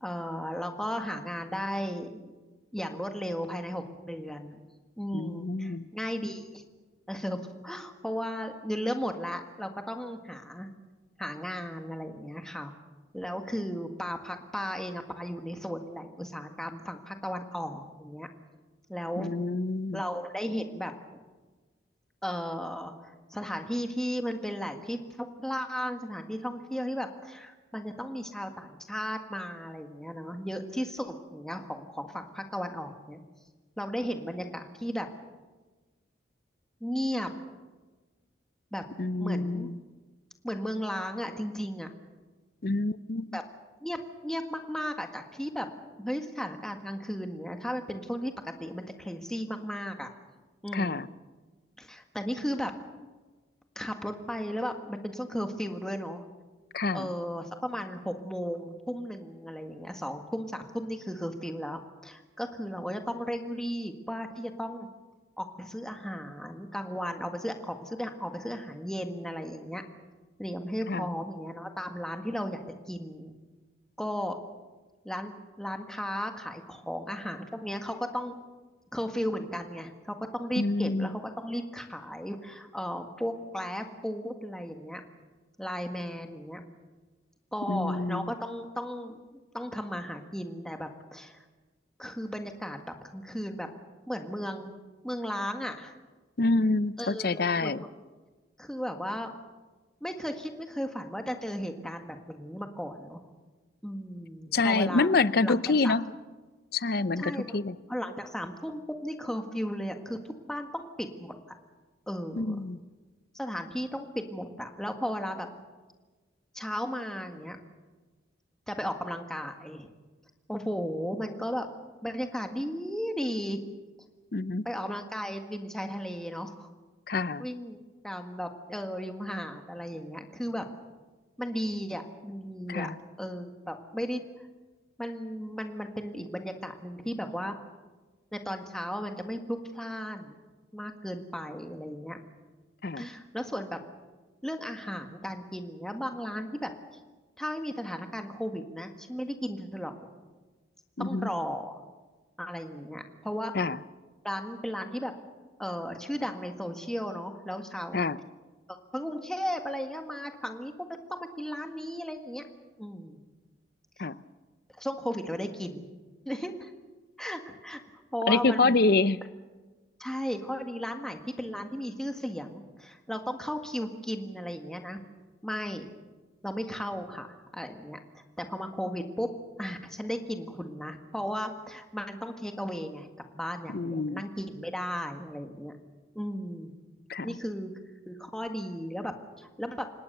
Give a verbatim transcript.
เอ่อแล้วก็หางานได้อย่างรวดเร็วภายในหกเดือนอือืมมง่ายดีเออเพราะว่าเงินเริ่มหมดละเราก็ต้องหาหางานอะไรอย่างเงี้ยค่ะแล้วคือปาพักปาเองอะปาอยู่ในโซนแหล่งอุตสาหกรรมฝั่งภาคตะวันออกอย่างเงี้ยแล้วอืเรามได้เห็นแบบเอ่อสถานที่ที่มันเป็นแหล่งที่พลุกพล่านสถานที่ท่องเที่ยวที่แบบมันจะต้องมีชาวต่างชาติมาอะไรอย่างเงี้ยเนาะเยอะที่สุดอย่างเงี้ยของของฝั่งภาคตะวันออกเนี่ยเราได้เห็นบรรยากาศที่แบบเงียบ แบบอืเหมือนมเหมือนเมืองร้างอ่ะจริงๆอ่ะอืมแบบเงียบเงียบมากๆอ่ะจากที่แบบเฮ้ยสถานการณ์กลางคืนเนี้ยถ้ามันเป็นช่วงที่ปกติมันจะเครซี่มากๆอ่ะอืมค่ะแต่นี่คือแบบขับรถไปแล้วแบบมันเป็นช่วงเคอร์ฟิวด้วยเนาะเออค่ะสักประมาณหกโมงทุ่มหนึ่งอะไรอย่างเงี้ยสองทุ่มสามทุ่มนี่คือเคอร์ฟิวแล้วก็คือเราก็จะต้องเร่งรีบว่าที่จะต้องออกไปซื้ออาหารกลางวันออกไปซื้อออกไปซื้อไปออกไปซื้ออาหารเย็นอะไรอย่างเงี้ย เตรียมให้พร้อมค่ะอย่างเงี้ยเนาะตามร้านที่เราอยากจะกินก็ร้านร้านค้าขายของอาหารพวกเนี้ยเขาก็ต้องเคอร์ฟิวเหมือนกันไงเขาก็ต้องรีอืบเก็บแล้วเขาก็มต้องรีบขายเอ่อพวกแกร็บฟู้ดอะไรอย่างเงี้ยไลน์แมนอย่างเงี้ยก็อืเนาะก็ต้องมต้องต้องทำมาหากินแต่แบบคือบรรยากาศแบบกลางคืนแบบเหมือนเมืองเมืองร้างอ่ะ อืมเออเข้าใจได้เหมือนคือแบบว่าไม่เคยคิดไม่เคยฝันว่าจะเจอเหตุการณ์แบบอย่างนี้มาก่อนเนาะอืมพใช่อเวลามันเหมือนกันหลังทุกที่เนาะจากสามทุ่มใช่เหมือนใช่กันทุกที่เลยพอหลังจากสามทุ่มปุ๊บนี่เคอร์ฟิวเลยอะคือทุกบ้านต้องปิดหมดอะเอออืมสถานที่ต้องปิดหมดอะแล้วพอเวลาแบบเช้ามาอย่างเงี้ยจะไปออกกำลังกายโอ้โหมันก็แบบบรรยากาศดีดีอืไปออมกกำลังกายริมชายทะเลเนาะ วิ่งค่ะตามแบบเออริมหาดอะไรอย่างเงี้ยคือแบบมันดีอ่ะมันดีอ่ะค่ะเออแบบไม่ได้มันมันมันเป็นอีกบรรยากาศหนึ่งที่แบบว่าในตอนเช้าอะมันจะไม่พลุกพล่านมากเกินไปอะไรอย่างเงี้ยค่ะแล้วส่วนแบบเรื่องอาหารการกินอย่างเงี้ยบางร้านที่แบบถ้าไม่มีสถานการณ์โควิดนะฉันไม่ได้กินเธอหรอกอืต้องรอมอะไรอย่างเงี้ยเพราะว่าค่ะร้านเป็นร้านที่แบบ เอ่อชื่อดังในโซเชียลเนาะแล้วชาวค่ะเอ่อคนกรุงเทพอะไรเงี้ยมาฝั่งนี้พวกก็ต้องมากินร้านนี้อะไรอย่างเงี้ยอืมค่ะช่วงโควิดเราได้กินเพราะอันนี้ว่ามันคือข้อดีใช่ข้อดีร้านไหนที่เป็นร้านที่มีชื่อเสียงเราต้องเข้าคิวกินอะไรอย่างเงี้ยนะไม่เราไม่เข้าค่ะอะไรอย่างเงี้ยแต่พอมาโควิดปุ๊บอ่ะฉันได้กินคุณนะเพราะว่ามันต้องเทคเอา a y ไงกลับบ้านอย่าอืงเดียวมันนั่งมกินไม่ได้อะไรอย่างเงี้ยอืม นี่คือค่ะคือข้อดีแล้วแบบแล้วแบบ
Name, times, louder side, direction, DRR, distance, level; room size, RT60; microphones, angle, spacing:
voice 1, 0.0-2.3 2.7-4.6 5.0-6.6 7.1-10.7 11.2-12.7 13.1-18.3 18.9-19.3 19.9-21.2 22.2-33.2 33.8-35.1 36.8-37.3 38.7-38.8 39.2-39.7 40.4-41.9 43.3-43.4 43.8-45.7 46.0-50.1 50.6-51.1 51.8-52.7 53.7-56.2 56.9-64.9 65.4-69.8 70.4-73.3 74.0-74.4 75.0-75.3 75.6-78.3 78.9-85.0 85.6-86.6 87.5-89.2 89.5-91.4 92.0-93.7 94.1-94.7 95.0-96.0 97.0-97.7 98.6-99.3 100.0-103.2 103.8-105.1 105.4-106.0 107.2-107.6 107.9-110.2 110.4-111.3 112.1-112.6 113.3-115.5 116.5-117.6 118.7-119.9 120.5-121.7 122.0-123.7 124.6-126.7 127.4-127.8 128.0-130.6 131.4-132.9 133.2-134.5 135.0-137.5 138.3-140.3 140.7-142.2 143.0-143.8 144.4-147.0 147.4-150.1 151.0-151.8 152.4-153.5 154.2-155.1 155.6-158.0 158.7-160.7 161.1-162.4 162.8-163.2 164.0-164.1 164.7-165.9 166.2-166.7 167.2-167.8 168.1-168.8 170.0-175.0 175.4-175.9 176.4-179.3 179.6-183.1 183.3-185.7 186.1-186.7 187.2-189.8, equal, 5° left, 5 dB, 1.7 m, -35 dB
voice 2, 5.1-5.9 19.2-20.0 39.0-39.8 42.6-43.4 50.7-51.1 56.7-57.1 70.9-71.1 80.6-81.1 87.7-88.3 96.4-97.8 104.5-106.1 106.7-107.8 112.4-112.8 124.3-124.6 127.1-127.4 132.7-133.0 142.8-143.1 151.0-151.3 153.5-153.8 157.9-158.2 164.0-164.2 168.3-169.2 183.7-184.2 187.1-187.4, left 3 dB, 55° left, 16 dB, 0.7 m, -27 dB
29.5 x 18.0 x 6.8 m, 1.3 s
head